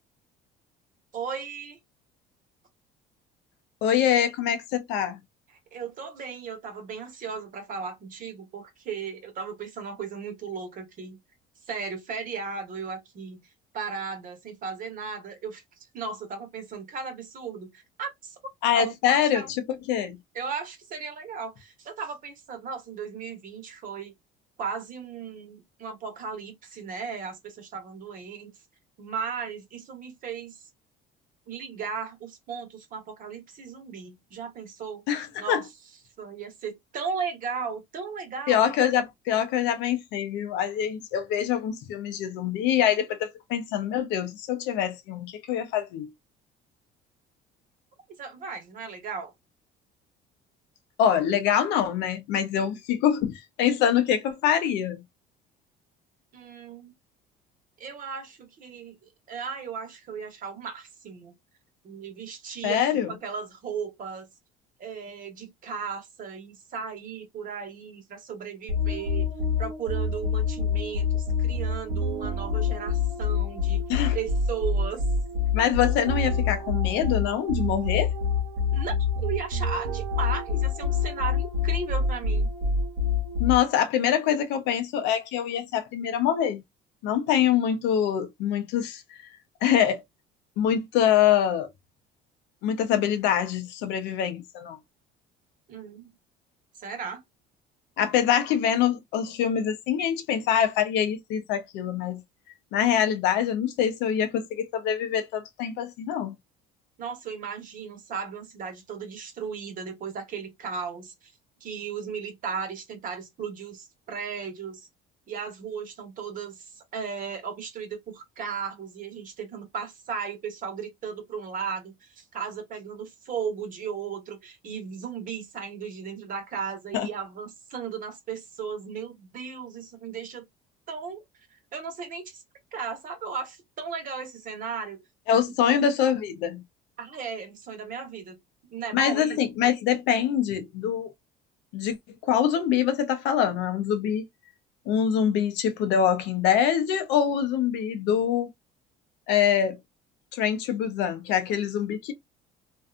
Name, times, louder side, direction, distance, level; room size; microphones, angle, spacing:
voice 1, 1.1-1.8 5.7-11.2 11.7-13.4 13.7-15.6 15.9-18.4 18.7-19.5 20.3-24.1 24.6-28.5 29.0-30.6 31.5-35.0 35.4-35.7 36.2-38.6 48.2-49.3 56.3-56.9 57.8-61.3 61.8-64.3 64.8-69.3 69.6-73.8 74.1-75.0 78.7-82.5 95.7-96.1 96.7-97.2 107.0-111.3 111.6-114.9 115.3-130.4 130.9-131.2 131.5-132.4 132.7-135.0 135.7-135.8 137.0-138.4 138.6-139.4, right 6 dB, 50° right, 1.0 m, -36 dB
voice 2, 3.8-5.2 18.6-19.4 19.9-20.2 35.1-35.6 38.5-46.1 51.0-55.0 62.6-63.1 73.9-74.2 75.5-78.1 83.4-86.6 87.0-89.0 89.6-90.0 90.6-91.7 92.6-94.8 98.0-102.2 102.7-106.3 126.9-127.1 135.3-136.6 138.9-141.1 141.7-142.0 142.2-144.2 144.9-148.5 149.3-149.8 150.3-152.1, left 9 dB, 80° left, 0.7 m, -24 dB
sound 1, 68.7-83.8, left 4 dB, 75° right, 0.9 m, -27 dB
2.6 x 2.3 x 2.4 m
cardioid pair, 110°, 18 cm